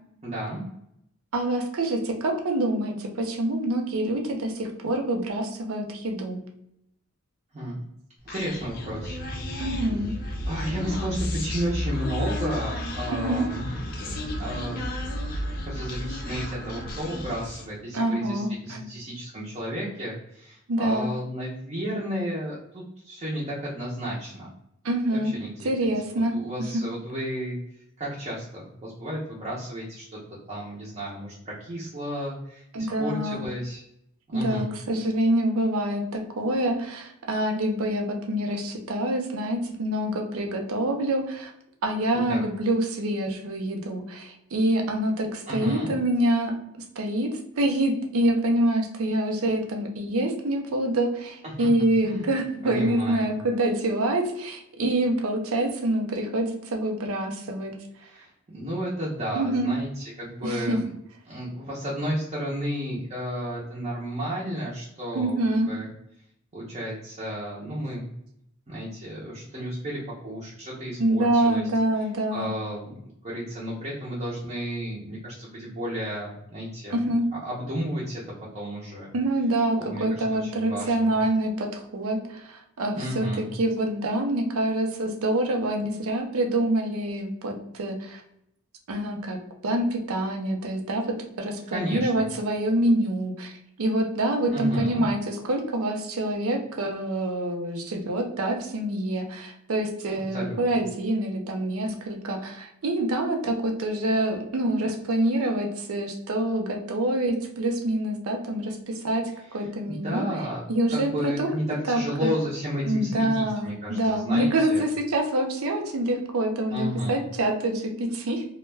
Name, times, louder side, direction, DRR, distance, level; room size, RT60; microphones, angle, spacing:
voice 1, 0.2-0.6 7.5-7.8 8.2-9.7 10.5-13.7 14.4-14.8 15.6-24.5 25.1-27.6 28.0-30.2 30.5-33.8 34.3-34.7 42.1-42.5 45.5-45.9 51.4-51.7 52.0-52.3 52.6-53.3 58.0-60.9 61.3-65.4 65.7-65.9 66.5-68.1 68.7-71.7 72.3-72.9 73.2-77.0 77.3-79.1 79.7-81.1 82.9-83.5 91.7-92.3 94.5-95.0 100.3-100.6 109.9-114.8 116.7-117.2, equal, 30° right, -6 dB, 0.6 m, -32 dB
voice 2, 1.3-6.4 9.6-10.1 13.1-13.5 17.9-18.9 20.7-21.1 24.8-25.3 25.6-26.3 32.7-33.4 34.3-41.5 41.8-46.5 47.0-47.3 47.6-57.7 59.3-59.7 60.4-60.8 65.1-65.7 71.0-72.5 76.9-77.2 79.1-83.3 83.6-88.2 88.9-89.4 89.6-91.1 91.4-110.2 110.7-111.5 111.9-112.3 112.8-118.4, right 1 dB, 80° right, 3 dB, 0.5 m, -26 dB
Human voice, 8.3-17.8, left 1 dB, 45° left, 0.5 m, -32 dB
2.2 x 2.1 x 3.2 m, 0.76 s
head